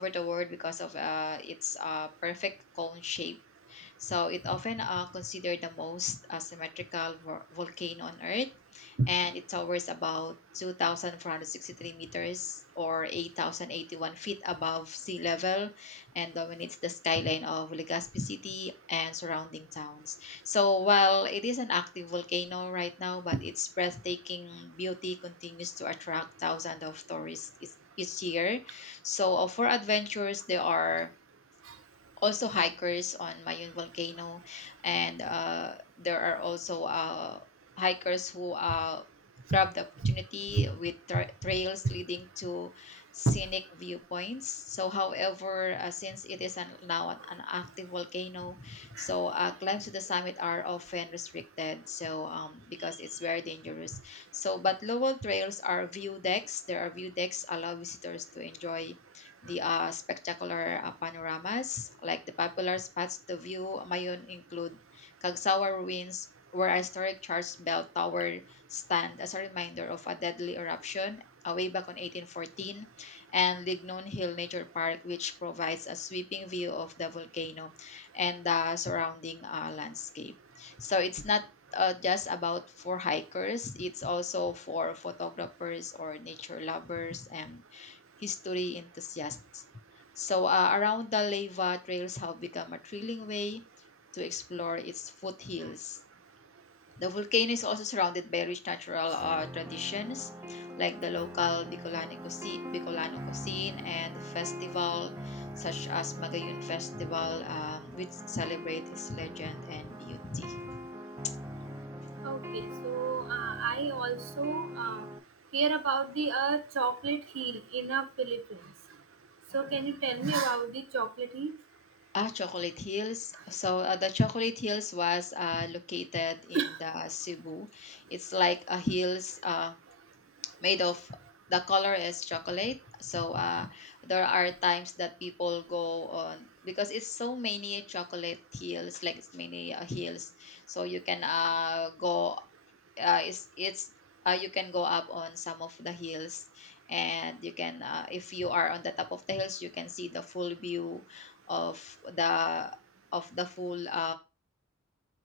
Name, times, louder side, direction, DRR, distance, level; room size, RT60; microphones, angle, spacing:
voice 1, 0.0-2.5 2.8-3.4 3.7-8.5 8.7-27.5 28.0-31.1 32.2-37.4 37.8-39.0 39.5-66.3 66.5-81.4 81.7-89.6 90.2-93.6 94.1-96.0 97.0-110.6 122.1-129.8 130.6-131.1 131.5-142.4 143.0-143.9 144.2-152.7 153.1-154.1, left 4 dB, 35° left, 11 dB, 0.6 m, -33 dB
sound 1, 99.2-115.2, equal, 10° right, 0.6 m, -42 dB
voice 2, 112.2-115.1 115.5-118.6 119.5-121.6 126.5-126.8, right 4 dB, 75° right, 10 dB, 0.8 m, -31 dB
7.7 x 4.2 x 3.0 m, 0.28 s
head